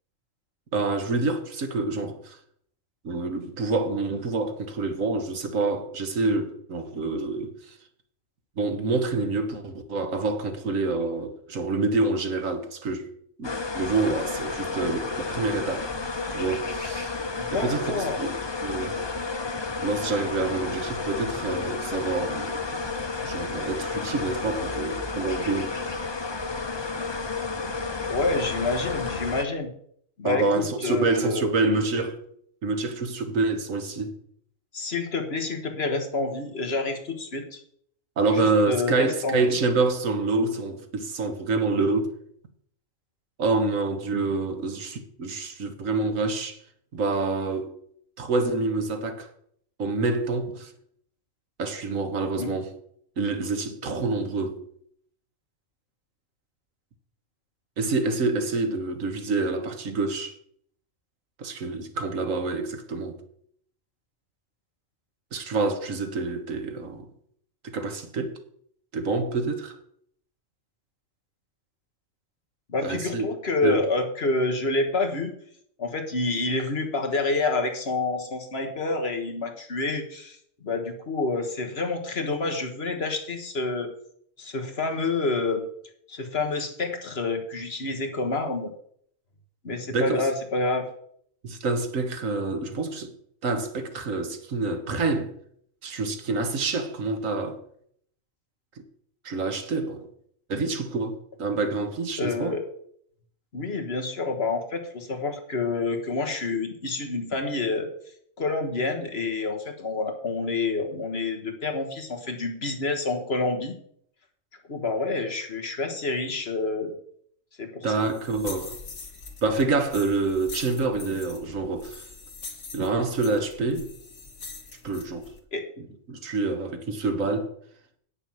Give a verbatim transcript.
Bah, je voulais dire, tu sais que genre, heu, le pouvoir mon pouvoir de contrôler le vent, je sais pas, j'essaie, heu, genre de bon, de m'entraîner mieux pour pouvoir avoir contrôlé, heu, genre le météo en général parce que je le vent, bah, c'est juste, heu, la première étape, tu vois? Et Ouais, peut-être lorsque exactement. heu, lorsque j'arriverai à mon objectif, peut-être, heu, ça va genre être utile, n'est-ce pas, pour, heu, pour mon pays. Ouais, j'imagine, j'imagine. Ah Bah bah, ils sont écoute, sur B, ils sont sur B, euh, ils me tirent. Ils me tirent tous sur B, ils sont ici. s'il te plaît, s'il te plaît, reste en vie. J'arrive tout de suite. Alors, Juste euh, euh, Sky, reste en Sky vie. Chambers sont low, sont, ils sont vraiment low. Oh mon Dieu, je suis, je suis vraiment rush. Bah, trois ennemis me attaquent en même temps. Ah, je suis mort malheureusement. Ils, ils étaient trop nombreux. Essayez, essayez, essayez de, de viser la partie gauche. Parce qu'ils campent là-bas, ouais, exactement. Est-ce que tu vas utiliser tes, tes, euh, tes capacités? Tes bombes, peut-être? Bah, Bah, figure-toi essaye. que, Euh, euh, que je ne l'ai pas vu. En fait, il, il est venu par derrière avec son, son sniper et il m'a tué. Bah, du coup, euh, c'est vraiment très dommage. Je venais d'acheter ce, ce fameux, euh, ce fameux spectre euh, que j'utilisais comme arme. Mais c'est pas D'accord. grave, c'est pas grave. C'est un spectre, euh, je pense que t'as un spectre euh, skin euh, Prime. C'est un skin assez cher. Comment t'as, tu l'as acheté, bon. T'es riche ou quoi? T'as un background riche, n'est-ce pas? Euh, oui, bien sûr. Bah, en fait, il faut savoir que, que moi, je suis issu d'une famille euh, colombienne et en fait, on, on est, on est de père en fils, on fait du business en Colombie. Du coup, bah ouais, je suis, je suis assez riche, euh, c'est pour ça. D'accord. Bah fais gaffe, euh, le chamber il est euh, genre, il a un seul H P. Tu peux genre Et, le tuer euh, avec une seule balle.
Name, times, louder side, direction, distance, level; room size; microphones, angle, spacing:
voice 1, 0.7-2.4 3.0-7.8 8.6-13.1 13.4-15.9 16.3-17.2 17.5-18.3 18.6-19.0 19.8-22.5 23.2-25.8 30.2-32.2 32.6-34.1 38.2-42.1 43.4-46.6 46.9-47.7 48.2-49.3 49.8-50.7 51.6-52.7 53.2-54.6 57.8-60.4 61.4-63.2 65.3-67.1 67.6-68.4 68.9-69.8 72.8-73.3 73.6-73.8 89.9-90.3 91.4-93.1 93.4-95.3 95.8-97.6 99.3-100.1 100.5-102.6 117.8-118.8 119.4-122.0 122.7-123.9 124.8-125.3 125.8-127.5, right 3 dB, 85° right, 1.7 m, -27 dB
sound 1, 13.4-29.4, left 4 dB, 25° left, 0.6 m, -31 dB
voice 2, 17.4-18.2 28.1-29.7 30.2-31.5 34.7-37.6 38.7-39.5 52.4-52.5 72.7-75.3 75.8-80.4 80.6-83.9 84.4-85.7 86.1-88.7 89.6-90.9 102.2-102.6 103.5-107.9 108.4-113.8 114.7-117.0 117.6-118.1 125.5-125.6, left 3 dB, 55° left, 1.6 m, -28 dB
sound 2, 118.0-125.4, left 4 dB, 70° left, 1.9 m, -43 dB
9.1 x 6.6 x 7.3 m
omnidirectional pair, 1.3 m